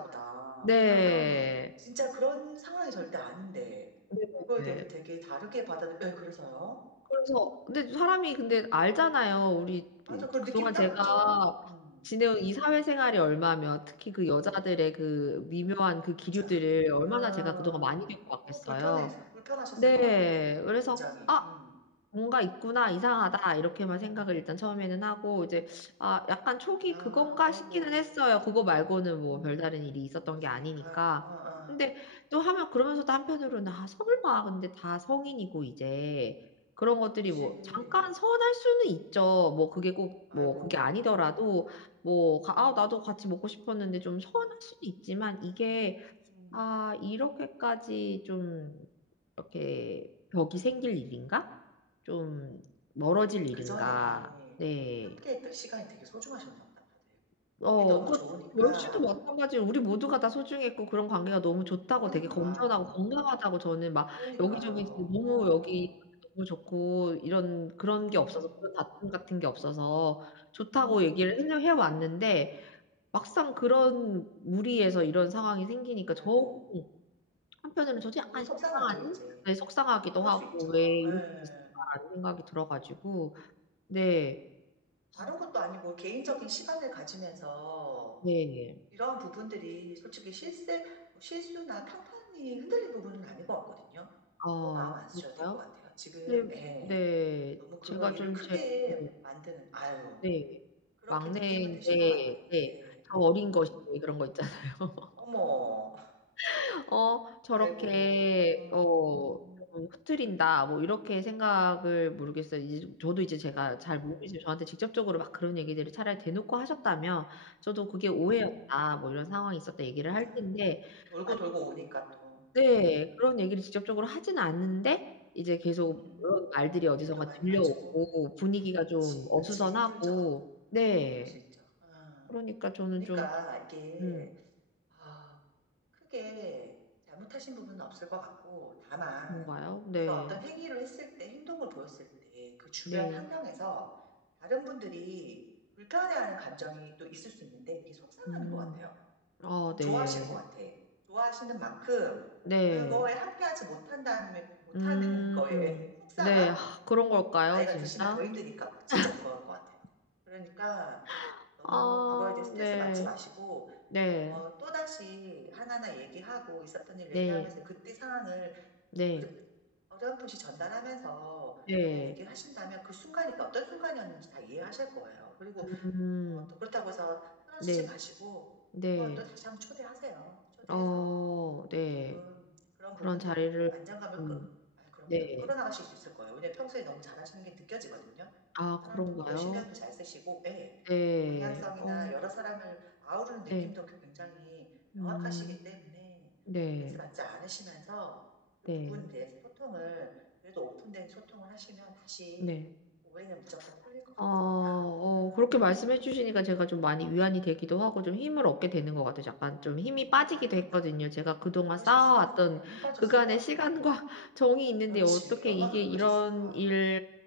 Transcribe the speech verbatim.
네. 네네. 그래서 근데 사람이 근데 알잖아요. 우리 이 맞아. 그걸 느끼면 그동안 딱 알죠. 제가 음. 지내온 이 사회생활이 얼마면 특히 그 여자들의 그 미묘한 그 맞아. 기류들을 얼마나 제가 그동안 많이 어. 어 겪어왔겠어요. 불편해서 불편하셨을 것 같아. 네. 그래서 굉장히. '아 음. 뭔가 있구나. 이상하다.' 이렇게만 생각을 일단 처음에는 하고 이제 아 약간 '촉이 아 그건가?' 싶기는 아이고. 했어요. 그거 말고는 뭐 음. 별다른 일이 있었던 게 그러니까. 아니니까. 어어. 근데 또 하면 그러면서도 한편으로는 '아 설마.' 근데 다 성인이고 이제 그런 것들이 뭐 그치. 잠깐 서운할 수는 있죠. 뭐 그게 꼭 뭐 그게 아이고. 아니더라도 뭐 가 아 나도 같이 먹고 싶었는데 좀 서운할 수는 있지만 이게 음. '아 이렇게까지 좀 이렇게 벽이 생길 일인가? 좀 멀어질 일인가?' 그전에 네. 함께했던 시간이 되게 소중하셨나 보다 다들. 운이 어 너무 그 역시도 좋으니까 마찬가지로 우리 모두가 다 소중했고 그런 관계가 너무 좋다고 되게 건전하고 그러니까. 건강하다고 저는 막 여기저기 그러니까요. 지금 너무 어. 여기 너무 좋고 이런 그런 게 없어서 음. 그런 다툼 같은 게 없어서 좋다고 음. 얘기를 해는 해 왔는데 막상 그런 무리에서 이런 상황이 생기니까 저는 아이고. 한편으로는 저도 너무 약간 속상하죠 속상하니 이제. 네 속상하기도 그럴 수 하고 '왜 있죠. 이렇게 예. 됐을까.'라는 생각이 들어 가지고 네. 다른 것도 아니고 개인적인 시간을 가지면서 네. 이런 부분들이 솔직히 실세 실수나 평판이 흔들린 부분은 아닌 것 같거든요. 너무 아 마음 안 쓰셔도 될 것 그럴까요? 같아요. 네. 지금 예. 네. 너무 그걸 제가 일을 좀 제 크게 네. 만드는 아유 네. 그렇게 느끼면 되실 것 막내인데 같아요. 네 예. 더 어린 것이 왜 그런 거 있잖아요. 어머. 어 아이고. '저렇게 음. 어 좀 흐트린다.' 뭐 이렇게 생각을 모르겠어요. 이제 저도 이제 제가 잘 모르고 이제 저한테 직접적으로 막 그런 얘기들을 차라리 대놓고 하셨다면 저도 "그게 오해였다. 뭐 이런 상황이 있었다." 얘기를 할 맞아. 텐데 돌고 아니 돌고 오니까 또. 네. 그런 얘기를 직접적으로 하지는 않는데 이제 계속 음. 그런 말들이 어디선가 얘기를 많이 하죠. 들려오고 분위기가 좀 그치. 그치. 힘들죠. 어수선하고 그럴 네. 수 있죠. 어. 그러니까 저는 좀 그러니까 음. 이게 아 크게 잘못하신 부분은 없을 것 같고 다만 그런가요? 내가 네. 어떤 행위를 했을 때 행동을 보였을 때 그 주변 네. 환경에서 다른 분들이 불편해하는 감정이 또 있을 수 있는데 이게 속상하는 것 음. 같아요. 아 너무 좋아하시는 것 네. 같아. 좋아하시는 만큼 네. 그거에 함께하지 못한다는 못하는 음. 거에 네. 속상함? 그런 걸까요 나이가 드시면 진짜? 더 힘드니까 진짜 그럴 것 같아요. 그러니까 너무 그거에 대해 아 스트레스 받지 네. 마시고 네. 어 또다시 하나하나 얘기하고 있었던 일 네. 얘기하면서 그때 상황을 어렴 네. 어렴풋이 전달하면서 잘 네. 얘기를 하신다면 그 순간이 또 어떤 순간이었는지 다 이해하실 거예요. 그리고 어 음. 또 그렇다고 해서 끊어지지 네. 마시고 한번 또 네. 다시 한번 초대하세요. 초대해서 어 네. 쪼끔 그런 그런 부분들을 자리를 안정감을 끄 음 아 그럼요. 네. 끌어나가실 수 있을 거예요. 왜냐면 평소에 너무 잘하시는 게 느껴지거든요. 아 사람도 그런가요? 신경도 잘 쓰시고 예. 네. 방향성이나 어. 여러 사람을 아우르는 네. 느낌도 굉장히 명확하시기 음. 때문에 스트레스 네. 받지 않으시면서 그 부분에 네. 대해서 소통을 그래도 오픈된 소통을 하시면 다시 네. 오해는 무조건 풀릴 것 아 같습니다. 어 음. 그렇게 말씀해 주시니까 제가 좀 많이 위안이 되기도 하고 좀 힘을 얻게 되는 것 같아요. 약간 좀 힘이 빠지기도 했거든요. 제가 그동안 쌓아 그러셨어요. 왔던 네. 힘 그간의 빠졌어요. 시간과 정이 있는데 그렇지. 어떻게 얼마나 이게 그런 이런 거겠어요. 일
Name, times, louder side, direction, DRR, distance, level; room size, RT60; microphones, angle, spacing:
voice 1, 0.0-1.5 1.8-3.9 4.5-6.8 10.1-11.3 11.7-12.1 16.3-16.6 17.0-18.0 18.4-20.4 20.9-21.7 23.9-24.3 26.9-28.1 29.3-29.6 30.5-31.8 37.4-38.1 40.3-40.9 42.6-42.7 46.4-46.6 53.3-54.6 55.0-56.6 57.9-59.0 62.0-62.9 64.1-65.9 67.9-68.3 70.7-71.2 76.1-76.6 78.3-79.4 80.2-80.4 80.6-81.7 85.1-88.1 88.9-93.6 93.9-94.1 94.6-97.0 97.7-100.2 101.0-102.2 102.6-103.6 105.2-106.1 107.5-108.3 108.6-108.8 109.2-109.6 120.2-120.4 121.1-122.4 125.9-126.3 127.3-127.9 129.0-130.2 131.1-131.2 131.8-132.3 132.9-134.3 134.9-135.4 136.1-136.7 137.1-139.5 140.0-143.9 144.4-145.4 145.8-148.9 149.7-150.7 151.1-152.2 152.7-155.7 156.1-156.5 157.5-159.6 160.3-161.0 161.6-163.6 164.2-168.7 169.1-169.3 169.9-171.5 171.9-175.8 176.2-177.2 177.5-178.5 178.9-180.4 180.7-181.3 182.1-182.5 182.8-184.4 184.8-188.3 188.8-190.7 191.3-194.6 195.0-196.3 196.9-198.2 198.8-199.3 199.6-200.1 200.4-202.6 203.0-203.6 203.8-204.0 204.6-204.8 205.1-205.4 210.1-210.5 211.7-211.9 212.5-212.9 213.2-213.4 214.9-216.1 216.4-216.7, right 2 dB, 75° right, 1 dB, 4.6 m, -39 dB
voice 2, 0.6-1.7 4.1-4.8 7.1-9.8 10.1-10.3 10.5-11.5 12.0-13.8 14.1-19.1 19.8-21.0 21.3-21.4 22.1-31.2 31.7-36.3 36.8-46.1 46.5-48.8 49.5-50.0 50.3-51.4 52.1-52.6 53.0-54.3 54.6-55.1 57.6-58.2 58.5-65.9 66.4-72.7 73.1-76.8 77.6-78.5 78.7-79.2 79.4-81.2 81.7-83.5 83.9-84.3 85.2-85.3 88.2-88.7 94.4-94.9 95.4-95.6 96.3-96.5 96.8-97.6 97.9-99.1 100.2-100.6 101.1-102.7 103.1-105.1 106.4-107.2 107.5-109.4 109.7-121.0 121.3-121.4 122.5-125.0 125.3-130.4 130.7-131.4 132.3-133.3 134.0-134.3 139.3-140.3 142.9-143.2 148.3-148.8 149.4-150.3 152.5-153.0 154.7-155.8 156.2-158.2 158.9-159.1 161.1-163.1 163.9-164.4 167.1-167.5 168.9-169.2 171.7-172.1 175.6-176.5 177.6-177.9 178.7-179.2 180.7-182.2 183.0-183.7 184.2-184.5 185.1-185.5 188.5-189.7 190.9-192.1 193.5-193.7 194.9-195.5 196.5-197.0 198.7-199.1 202.4-202.7 204.2-217.0, left 3 dB, 85° left, 12 dB, 1.0 m, -30 dB
26.0 x 10.0 x 9.9 m, 1.0 s
head